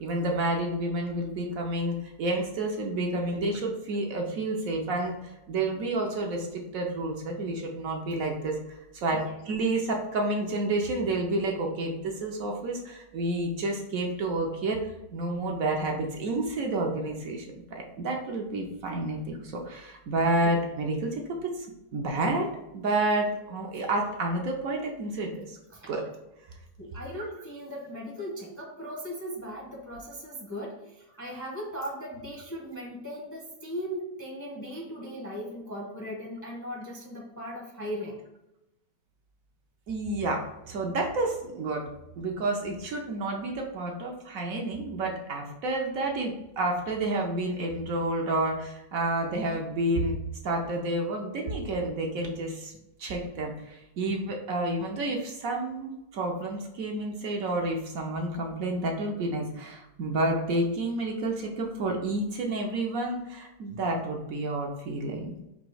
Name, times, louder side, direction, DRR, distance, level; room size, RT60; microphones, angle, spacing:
voice 1, 0.0-14.8 15.1-21.1 21.4-21.7 21.9-22.5 22.7-25.6 25.9-26.0 39.9-41.8 42.2-50.2 50.4-52.7 53.0-65.3, right 2 dB, 65° right, 1 dB, 1.0 m, -30 dB
voice 2, 26.8-38.2, equal, 15° left, -2 dB, 0.7 m, -38 dB
4.0 x 2.7 x 4.6 m, 0.91 s
omnidirectional pair, 1.7 m